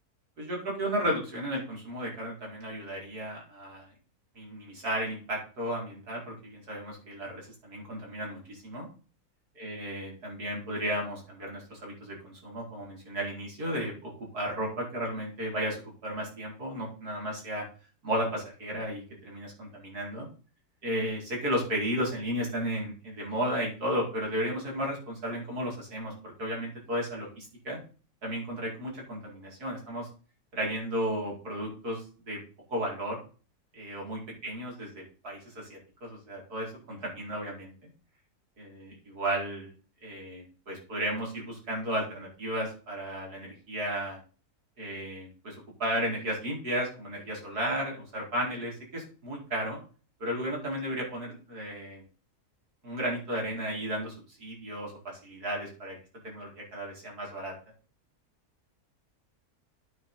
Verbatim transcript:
Pues yo creo que una reducción en el consumo de carne también ayudaría a minimizar el impacto ambiental, porque bien sabemos que las reses también contaminan muchísimo. Eh, también podríamos cambiar nuestros hábitos de consumo, como mencioné al inicio, de ocupar ropa que realmente vayas a ocupar más tiempo, no nada más sea moda pasajera y que termines contaminando. Eh, sé que los pedidos en línea están en, en- de moda y todo, pero deberíamos ser más responsables en cómo los hacemos, porque obviamente toda esa logística también contrae mucha contaminación. Estamos trayendo productos de poco valor eh, o muy pequeños desde países asiáticos, o sea, todo eso contamina obviamente. Eh, igual, eh, pues podríamos ir buscando alternativas para la energía, eh, pues ocupar energías limpias como energía solar, usar paneles. Sé que es muy caro, pero el gobierno también debería poner eh, un granito de arena ahí dando subsidios o facilidades para que esta tecnología cada vez sea más barata.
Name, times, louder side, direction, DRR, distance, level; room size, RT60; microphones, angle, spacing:
voice 1, 0.4-3.9 4.4-8.9 9.6-17.6 18.0-20.3 20.8-27.8 28.2-30.1 30.5-32.4 32.7-33.2 33.7-37.9 38.6-39.7 40.0-44.2 44.8-49.8 50.2-52.0 52.8-56.0 56.2-57.5, equal, 80° right, -2 dB, 5.3 m, -34 dB
9.0 x 6.7 x 5.6 m, 0.38 s
omnidirectional pair, 1.6 m